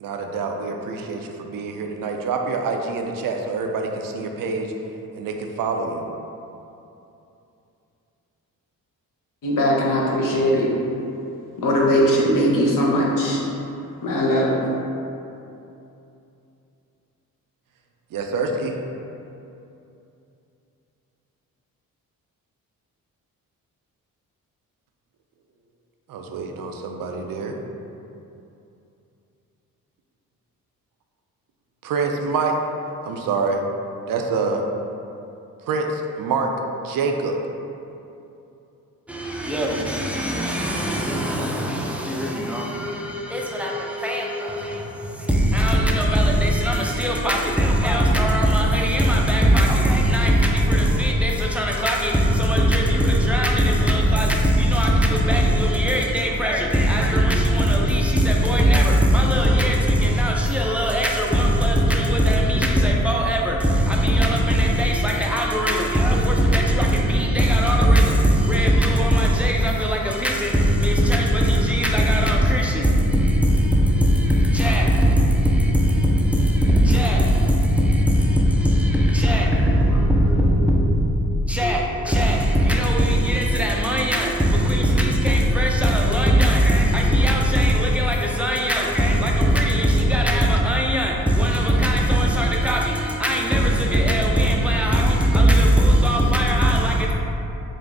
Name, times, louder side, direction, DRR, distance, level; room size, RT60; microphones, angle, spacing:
voice 1, 0.0-4.7 5.1-6.0 18.1-18.8 26.1-27.5 31.8-32.6 33.1-33.6 34.1-34.6 35.7-36.5 36.8-37.4, right 4 dB, 70° right, 3 dB, 0.5 m, -26 dB
voice 2, 9.4-10.7 11.6-13.4 14.0-14.6, equal, 65° left, -3 dB, 0.8 m, -19 dB
voice 3, 39.1-97.1, equal, 5° right, -2 dB, 0.5 m, -19 dB
3.8 x 2.5 x 3.4 m, 2.8 s
cardioid pair, 70°, 35 cm